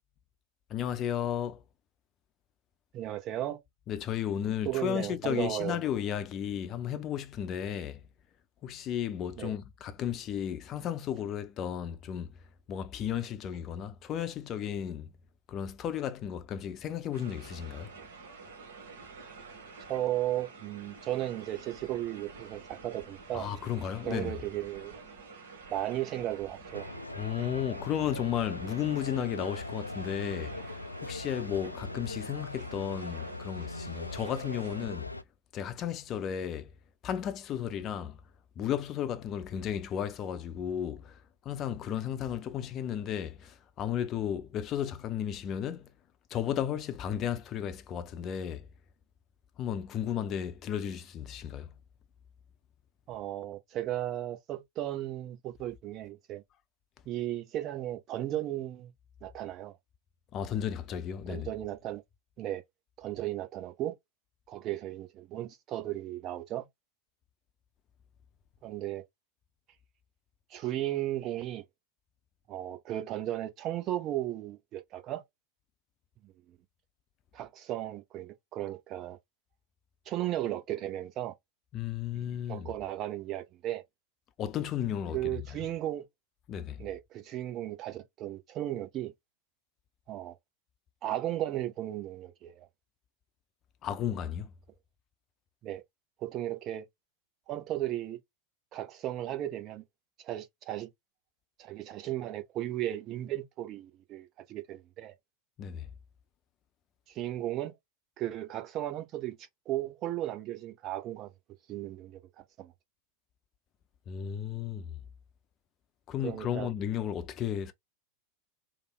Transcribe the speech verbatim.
안녕하세요. 안녕하세요. 네, 저희 오늘 소비님 초현실적인 반가워요. 시나리오 이야기 한번 해보고 싶은데, 혹시 뭐 좀 네. 가끔씩 상상 속으로 했던 좀 뭔가 비현실적이거나 초현실적인 그런 스토리 같은 거 가끔씩 생각해 보신 적 있으신가요? 저, 음, 저는 이제 제 직업이 웹소설 작가다 보니까 아, 그런가요? 그런 걸 네네. 되게 많이 생각을 하죠. 오, 그러면 정말 무궁무진하게 나오실 것 같은데, 혹시 뭐 가끔씩 생각했던 그런 거 있으신가요? 저 같은 경우는 제가 학창 시절에 판타지 소설이랑 무협 소설 같은 걸 굉장히 좋아했어가지고 항상 그런 상상을 조금씩 했는데 아무래도 웹소설 작가님이시면은 저보다 훨씬 방대한 스토리가 있을 것 같은데 한번 궁금한데 들려주실 수 있으신가요? 어, 제가 썼던 소설 중에 이제 이 세상에 던전이 나타나요. 아, 던전이 갑자기요? 네네. 던전이 나타, 네. 던전이 나타나고 거기에서 이제 몬스터들이 나오죠. 그런데 주인공이 어, 그 던전의 청소부였다가 음, 각성, 그- 그러니까 초능력을 얻게 되면서 음, 겪어 나가는 이야기인데, 어떤 초능력을 얻게 그 되나요? 주인공, 네네. 네, 그 주인공이 가졌던 초능력이, 어, 아공관을 보는 능력이에요. 아공간이요? 네, 보통 이렇게 헌터들이 각성을 하게 되면 자식, 자식, 자기 자신만의 고유의 인벤토리를 가지게 되는데, 네네. 주인공은 그 각성한 헌터들이 죽고 홀로 남겨진 그 아공관을 볼 수 있는 능력을 각성하죠. 오, 그럼 그런 건 그러니까 능력을 어떻게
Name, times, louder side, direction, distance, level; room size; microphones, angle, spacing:
voice 1, 0.7-1.6 3.9-8.0 8.6-12.4 12.7-15.1 15.5-17.9 23.3-24.3 27.2-35.1 35.5-36.7 37.0-38.2 38.6-45.9 46.3-48.7 49.6-51.7 60.3-61.5 81.7-82.7 84.4-85.2 86.5-86.8 93.8-94.5 105.6-105.9 114.1-114.9 116.1-117.7, left 9 dB, 30° left, 0.5 m, -34 dB
voice 2, 2.9-3.6 4.6-5.8 9.4-9.5 19.9-23.5 24.0-25.0 25.7-26.9 53.1-56.4 57.1-58.9 59.2-59.8 61.3-62.0 62.4-62.6 63.0-64.0 64.5-66.7 68.6-69.0 70.5-71.6 72.5-75.2 76.2-76.6 77.3-79.2 80.1-81.3 82.1-83.8 85.1-86.0 86.8-89.1 90.1-90.4 91.0-92.7 95.6-95.8 96.2-96.8 97.5-98.2 98.7-99.8 100.2-100.9 101.6-105.1 107.1-107.7 108.2-109.4 109.7-111.3 111.7-112.7 116.2-116.7, right 13 dB, 35° right, 0.6 m, -35 dB
sound 1, 17.1-34.9, right 4 dB, 60° right, 1.3 m, -49 dB
sound 2, 26.7-35.2, left 2 dB, 85° left, 0.3 m, -40 dB
3.3 x 2.1 x 4.1 m
figure-of-eight pair, 90°, 0 cm